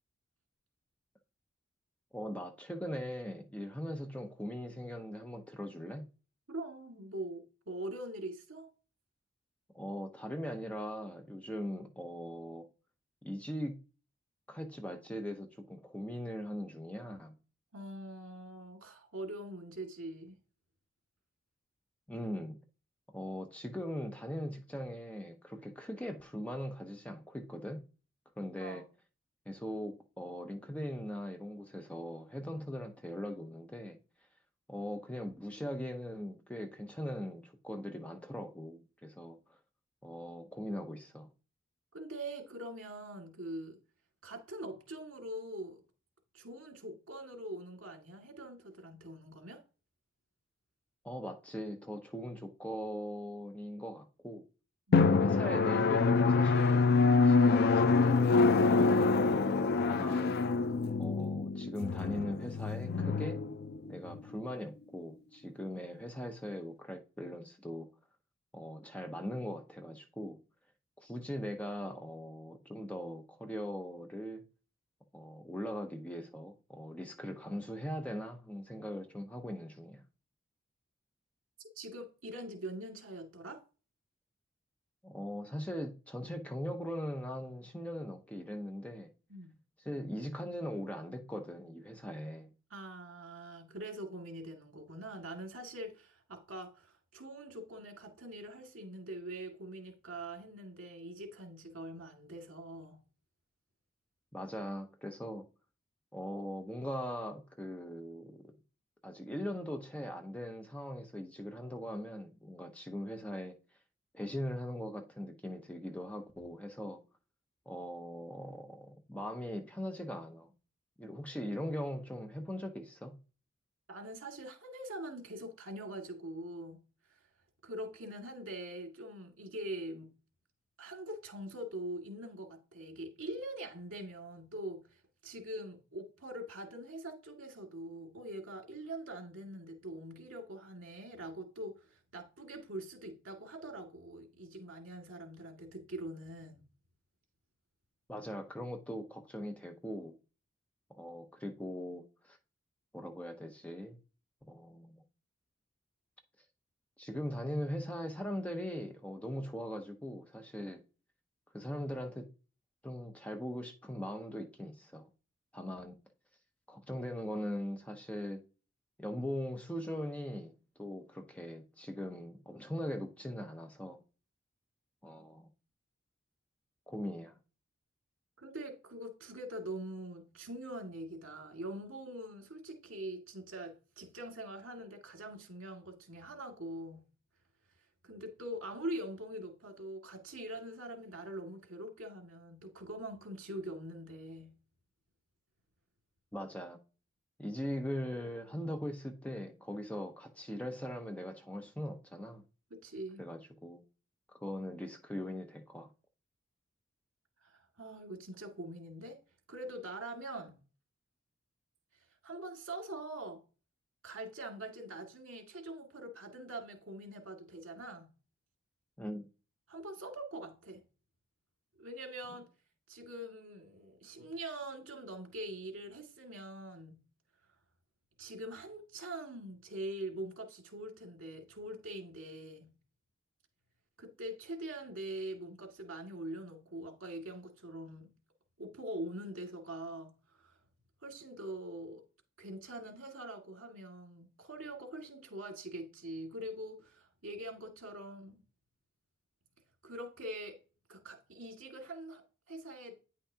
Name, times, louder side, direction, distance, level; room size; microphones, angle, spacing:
voice 1, 2.1-6.1 9.7-12.7 13.2-13.8 14.5-17.4 22.1-22.6 23.1-27.8 28.4-28.8 29.5-34.0 34.7-39.4 40.0-41.3 51.0-54.4 55.0-56.9 57.3-59.2 59.8-60.4 60.9-63.4 63.9-67.9 68.5-70.4 71.0-74.4 75.1-80.0 85.0-89.1 89.8-92.5 104.3-105.4 106.1-108.5 109.0-113.6 114.1-117.0 117.7-120.5 121.0-123.2 148.1-150.1 150.9-152.4 152.9-154.0 154.5-155.0 157.0-160.8 161.5-162.3 162.8-165.1 165.5-166.0 166.7-168.4 169.0-174.0 175.0-175.5 176.9-177.4 196.3-196.8 197.4-202.4 203.2-203.8 204.3-205.9 219.0-219.3, equal, 5° left, 0.7 m, -40 dB
voice 2, 6.5-8.7 17.7-20.4 28.6-28.8 41.9-43.8 44.2-45.8 46.3-49.6 54.9-55.0 81.8-83.6 89.3-89.5 92.7-103.0 123.9-126.8 127.1-127.2 127.6-130.1 130.8-146.6 178.4-187.0 188.0-194.5 202.7-203.2 207.4-209.2 209.5-210.6 212.2-213.4 214.0-218.1 219.7-220.8 221.8-222.5 222.9-227.0 228.2-232.7 234.0-238.1 238.6-240.6 241.0-242.0 242.4-248.4 249.8-250.6 250.9-253.0, right 1 dB, 80° right, 2.1 m, -43 dB
Drum, 54.9-64.2, left 4 dB, 50° left, 0.4 m, -26 dB
9.5 x 5.7 x 2.8 m
head